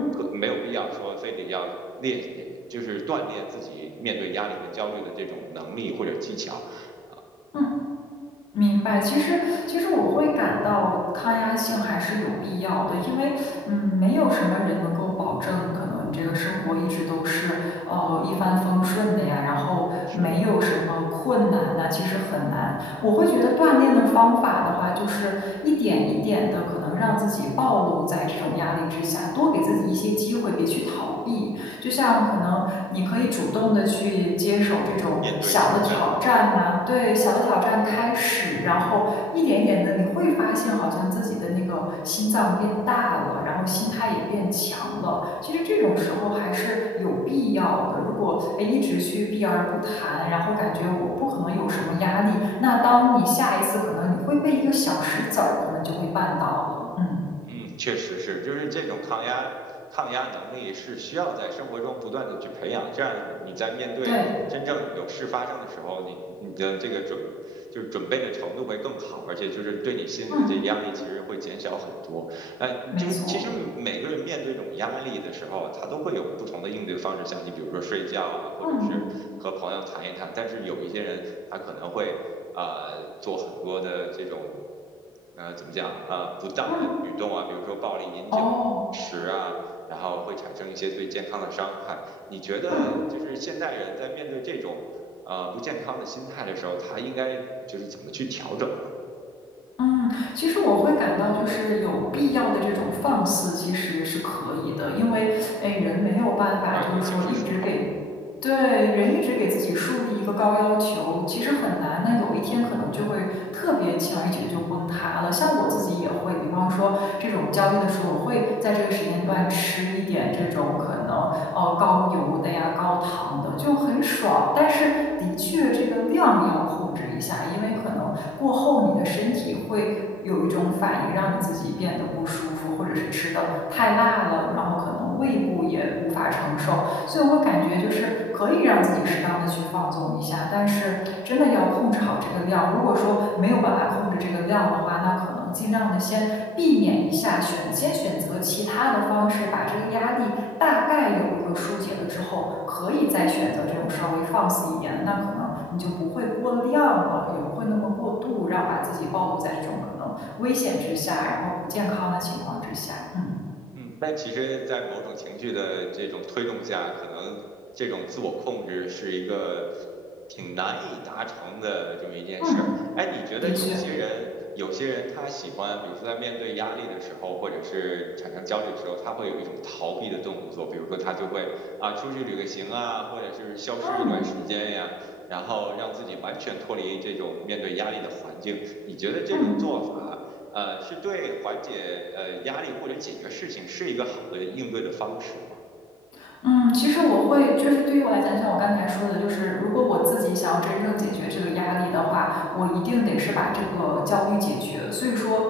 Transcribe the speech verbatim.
可能没有必要说非得要练，就是锻炼自己面对压力和焦虑的这种能力或者技巧。嗯。明白，其实其实我会感到抗压性还是有必要的，因为，嗯，没有什么人能够保证可能这个生活一直都是，呃，一帆风顺的呀，然后是。没有什么困难呐，其实很难。我会觉得锻炼的方法的话，就是一点一点地可能让自己暴露在这种压力之下，多给自己一些机会，别去逃避。就像可能你可以主动地去接手这种面对小的挑战。挑战呐对，小的挑战开始，然后一点一点地你会发现好像自己的那个心脏变大了，然后心态也变强了。其实这种时候还是有必要的，如果，哎，一直去避而不谈，然后感觉我不可能有什么压力，那当你下一次可能你会被一个小石子儿可能就会绊倒了，嗯。嗯，确实是，就是这种抗压抗压能力是需要在生活中不断地去培养，这样你在面对对。真正有事发生的时候，你你的这个准就是准备的程度会更好，而且就是对你心里的这嗯。压力其实会减小很多。呃，就没其实错。每个人面对这种压力的时候，他都会有不同的应对方式，像你比如说睡觉啊，或者是嗯。和朋友谈一谈，但是有一些人他可能会，呃，做很多的这种，呃，怎么讲，呃，不当的举嗯。动啊，比如说暴力饮酒哦。食啊，然后会产生一些对健康的伤害。你觉得就嗯。是现代人在面对这种，呃，不健康的心态的时候，他应该就是怎么去调整呢？嗯，其实我会感到就是有必要的这种放肆其实是可以的，因为，哎，人没有办法就是说让自己情绪一直给舒缓。对，人一直给自己树立一个高要求，其实很难，那有一天可能就会特别轻而易举地就崩塌了。像我自己也会，比方说这种焦虑的时候，我会在这个时间段吃一点这种可能，呃，高油的呀、高糖的，就很爽。但是的确这个量要控制一下，因为可能过后你的身体会有一种反应，让你自己变得不舒服，或者是吃得太辣了，然后可能胃部也无法承受。所以我感觉就是可以让自己适当地去放纵一下，但是真的要控制好这个量，如果说没有办法控制这个量的话，那可能尽量地先避免一下，选先选择其他的方式，把这个压力大概有一个疏解了之后，可以再选择这种稍微放肆一点的，那可能你就不会过量了，也不会那么过度，让把自己暴露在这种可能危险之下，然后不健康的情况之下，嗯。嗯，但其实在某种情绪的这种推动下，可能这种自我控制是一个挺难以达成的这么一件事儿。嗯，哎，你觉得有的确。些人有些人他喜欢比如说在面对压力的时候，或者是产生焦虑的时候，他会有一种逃避的动作，比如说他就会，啊，出去旅个行啊，或者是消失一段时嗯。间呀，然后让自己完全脱离这种面对压力的环境。你觉得这种做嗯。法，呃，是对缓解，呃，压力或者解决事情是一个好的应对的方式吗？嗯，其实我会就是对于我来讲，像我刚才说的，就是如果我自己想要真正解决这个压力的话，我一定得是把这个焦虑解决。所以说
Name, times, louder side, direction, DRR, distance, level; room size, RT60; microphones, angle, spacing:
voice 1, 0.1-1.7 2.0-7.2 20.1-20.5 35.2-36.0 37.1-37.3 57.5-64.2 64.5-82.2 82.5-84.6 85.3-88.5 88.9-89.6 89.9-94.8 95.2-97.4 97.7-98.9 106.7-107.7 163.7-167.4 167.7-169.9 170.3-172.7 173.0-174.3 174.6-195.6, right 4 dB, 50° right, 5 dB, 1.1 m, -31 dB
voice 2, 8.5-57.2 64.0-64.3 70.3-70.5 72.9-73.3 78.6-78.9 86.7-86.8 88.3-88.8 92.7-92.8 99.8-107.9 108.4-163.4 172.4-172.6 173.4-173.8 183.8-184.1 189.3-189.5 196.1-205.4, left 2 dB, 90° left, -3 dB, 2.8 m, -23 dB
13.0 x 11.5 x 3.2 m, 2.3 s
cardioid pair, 175°, 8 cm